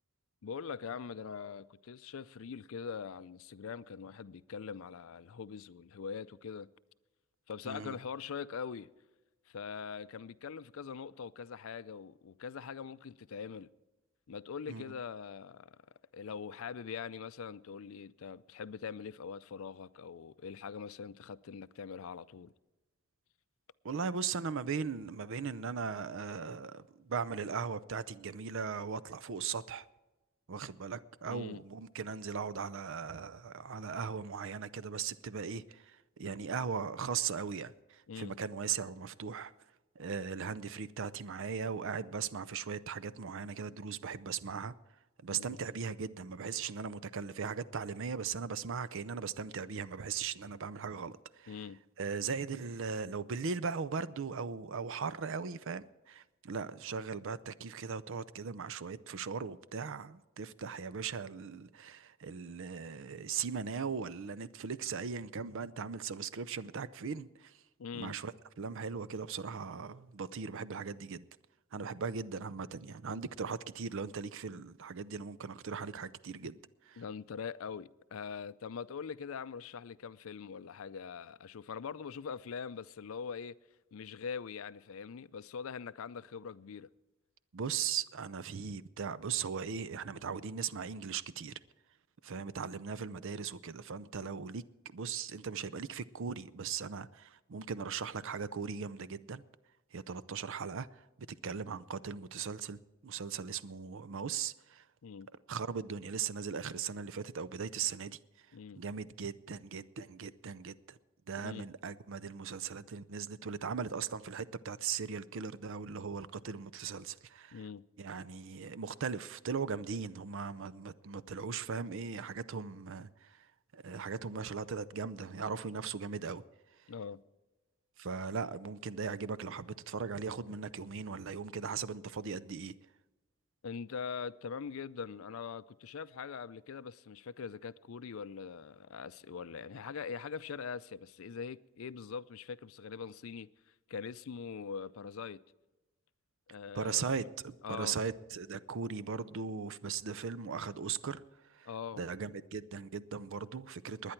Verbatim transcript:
بقول لك يا عم، ده انا كنت لسه شايف ريل كده على الانستجرام. كان واحد بيتكلم على الهوبيز والهوايات وكده. فبصراحة كان امم الحوار شيق قوي. فكان بيتكلم في كذا نقطة وكذا حاجة و- وكذا حاجة ممكن تتعمل. ما تقول لي كده. امم لو حابب يعني مثلا تقول لي انت بتحب تعمل ايه في اوقات فراغك، او ايه الحاجة مثلا انت خدت انك تعملها على طول؟ والله بص انا ما بين ما بين ان انا آه بعمل القهوه بتاعتي الجميله واطلع فوق السطح، واخد بالك، او امم. ممكن انزل اقعد على على قهوه معينه كده، بس بتبقى ايه، يعني قهوه خاصه قوي يعني، في امم. مكان واسع ومفتوح. آه الهاند فري بتاعتي معايا وقاعد بسمع في شويه حاجات معينه كده، دروس بحب اسمعها، بستمتع بيها جدا، ما بحسش ان انا متكلف، هي حاجات تعليميه بس انا بسمعها كأن انا بستمتع بيها، ما بحسش ان انا بعمل حاجه غلط. امم. آه، زائد ال- لو بالليل بقى وبرد او او حر قوي، فاهم، لا شغل بقى التكييف كده وتقعد كده مع شوية فشار وبتاع، تفتح يا باشا ال ال السيما ناو ولا نتفليكس ايا كان بقى انت عامل سبسكريبشن بتاعك فين، مع امم. شوية افلام حلوة كده، بصراحة بطير، بحب الحاجات دي جدا. انا بحبها جدا عامة، يعني عندي اقتراحات كتير، لو انت ليك في الحاجات دي انا ممكن اقترح عليك حاجات كتير جدا. ده انت رايق قوي. آه طب ما تقول لي كده يا عم، رشح لي كام فيلم ولا حاجة اشوف. انا برضو بشوف افلام، بس اللي هو ايه، مش غاوي يعني، فاهمني؟ بس واضح انك عندك خبرة كبيرة. بص انا في بتاع، بص هو ايه، احنا متعودين نسمع انجليش كتير، فاهم، اتعلمناها في المدارس وكده، فانت لو ليك، بص انت مش هيبقى ليك في الكوري، بس انا ممكن ارشح لك حاجة كوري جامدة جدا. هي تلتاشر حلقة، بتتكلم عن قاتل متسلسل، مسلسل اسمه ماوس، امم. خرب الدنيا، لسه نازل اخر السنة اللي فاتت او بداية السنة دي. امم. جامد جدا جدا جدا جدا. ده امم. من اجمد المسلسلات اللي نزلت واللي اتعملت اصلا في الحتة بتاعت السيريال كيلر ده، واللي هو القاتل المتسلسل. امم. يعني مختلف، طلعوا جامدين هما، ما, ما, ما طلعوش، فاهم ايه حاجاتهم، آه، حاجاتهم ما شاء الله طلعت جامدة، يعرفوا ينافسوا جامد قوي. اه. فلا ممكن ده يعجبك لو حبيت تتفرج عليه، ياخد منك يومين ولا يوم كده، حسب انت فاضي قد ايه. انت تمام جدا. انا كنت شايف حاجة قبل كده، بس مش فاكر اذا كانت كوري ولا أس... ولا يعني هي حاجة هي حاجة في شرق اسيا، بس اذا هيك ايه بالظبط مش فاكر، بس غالبا صيني. كان اسمه بارازايت. اه. باراسايت اه. باراسايت ده كوري برضو، بس ده فيلم واخد اوسكار. ده اه. جامد جدا جدا برضو، فكرته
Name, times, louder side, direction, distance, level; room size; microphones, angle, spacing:
voice 1, 0.4-6.7 7.5-8.9 9.5-13.7 14.3-15.8 16.1-22.5 31.3-31.6 38.1-38.3 45.3-45.5 51.5-51.8 67.8-68.1 77.0-83.5 83.9-86.9 105.0-105.3 108.5-108.8 111.4-111.7 117.5-117.9 126.9-127.2 133.6-143.5 143.9-145.4 146.5-147.0 147.6-148.0 151.7-152.1, left 6 dB, 70° left, 0.4 m, -42 dB
voice 2, 7.7-8.0 14.7-14.9 23.8-29.9 30.5-39.5 40.0-44.7 45.2-51.6 52.0-67.5 67.9-71.3 71.7-76.6 76.9-77.0 87.5-91.5 92.2-94.6 94.9-99.4 99.9-100.9 101.4-104.8 105.5-108.2 108.8-111.0 111.3-117.6 118.0-123.5 123.7-126.4 128.0-132.7 146.7-151.2 151.5-151.7 152.0-154.1, right 6 dB, 65° right, 0.5 m, -38 dB
20.0 x 9.9 x 4.5 m
head